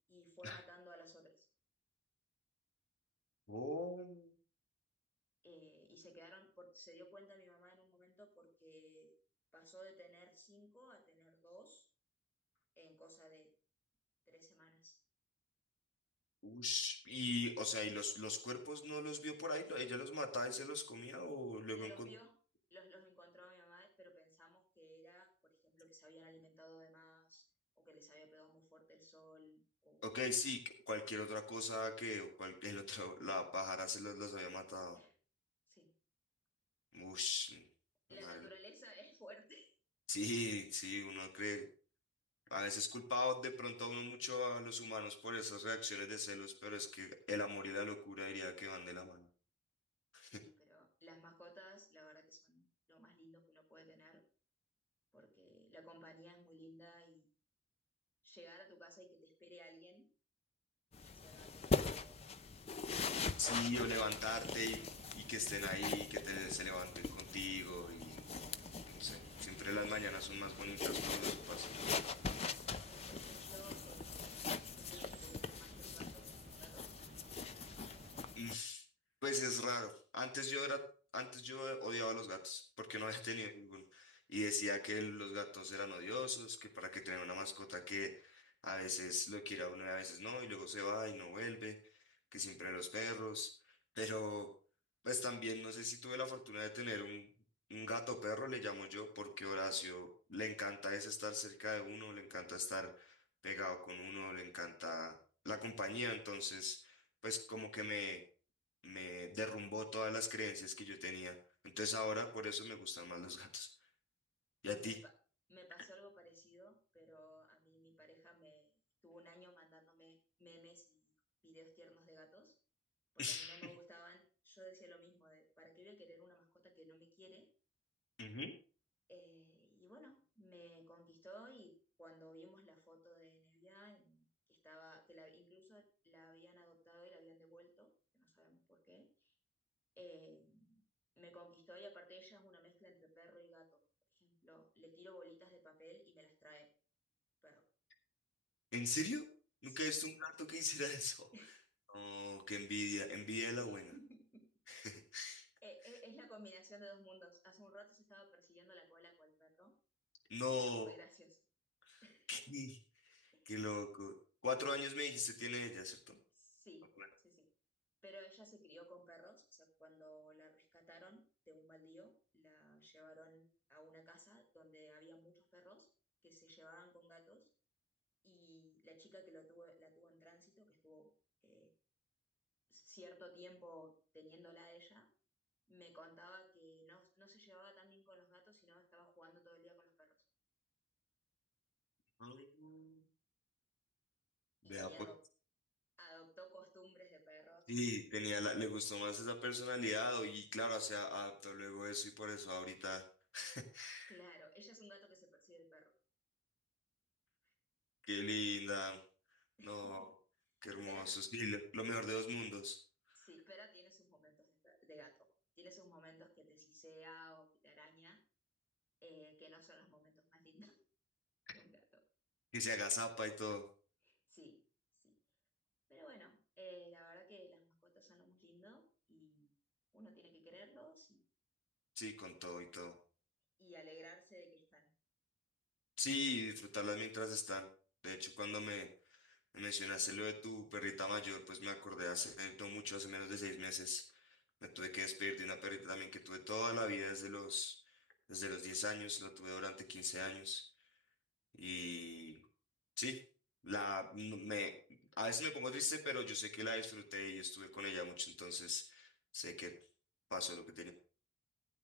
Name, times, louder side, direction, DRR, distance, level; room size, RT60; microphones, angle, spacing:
voice 1, 0.1-1.5 5.4-9.1 9.5-11.8 12.8-13.5 14.3-15.0 21.7-22.4 22.7-27.4 27.8-30.1 34.9-35.1 35.7-35.9 38.1-39.7 50.2-54.2 55.1-57.3 58.2-60.1 61.0-62.2 63.1-63.9 64.1-64.6 72.8-74.4 74.7-77.0 83.1-83.2 114.6-115.1 115.5-121.1 121.4-122.5 123.1-127.5 129.1-139.3 140.0-140.8 141.2-143.8 144.1-146.7 147.4-147.6 149.6-149.9 151.3-151.6 153.6-154.5 155.6-159.7 160.4-161.4 162.0-162.6 163.3-163.6 166.3-166.9 167.2-167.5 168.0-175.9 176.2-177.5 178.2-181.1 181.4-181.7 182.7-185.1 185.7-190.1 194.6-195.2 196.0-197.7 204.1-205.9 207.4-207.5 209.6-210.1 210.9-211.1 213.2-215.3 215.6-218.2 219.0-220.8 221.5-222.0 224.0-224.6 225.0-225.1 225.9-229.5 229.9-231.2 233.6-234.9 252.1-252.3, equal, 10° left, 3 dB, 2.3 m, -59 dB
voice 2, 3.5-4.3 16.4-22.1 30.0-35.0 36.9-37.6 38.1-38.5 40.1-41.6 42.5-49.3 50.1-50.4 63.4-64.8 65.1-68.2 68.9-71.7 78.4-78.8 79.2-80.8 81.1-91.7 92.3-93.5 94.0-94.5 95.0-97.3 97.7-103.2 103.4-105.2 105.4-108.2 108.8-111.4 111.6-113.7 114.6-115.0 123.2-123.7 128.2-128.5 148.7-149.2 149.6-151.3 151.9-153.9 154.7-155.5 160.3-161.0 161.9-162.0 162.3-162.7 163.1-163.2 163.5-164.1 164.4-166.2 167.0-167.1 192.2-193.0 194.6-194.9 197.7-203.0 203.3-204.2 208.1-209.0 209.6-210.1 210.6-212.8 222.5-223.6 232.0-233.0 236.0-237.7 238.0-238.9 239.5-244.0 244.6-247.8 248.3-250.6 251.6-252.4 253.0-253.2 253.6-254.7 255.2-259.7 260.3-260.9, left 2 dB, 80° left, 5 dB, 2.0 m, -41 dB
sound 1, 60.9-78.6, left 4 dB, 30° left, 0.5 m, -43 dB
sound 2, 63.1-78.3, right 2 dB, 35° right, 0.8 m, -57 dB
16.0 x 8.8 x 3.6 m, 0.38 s
head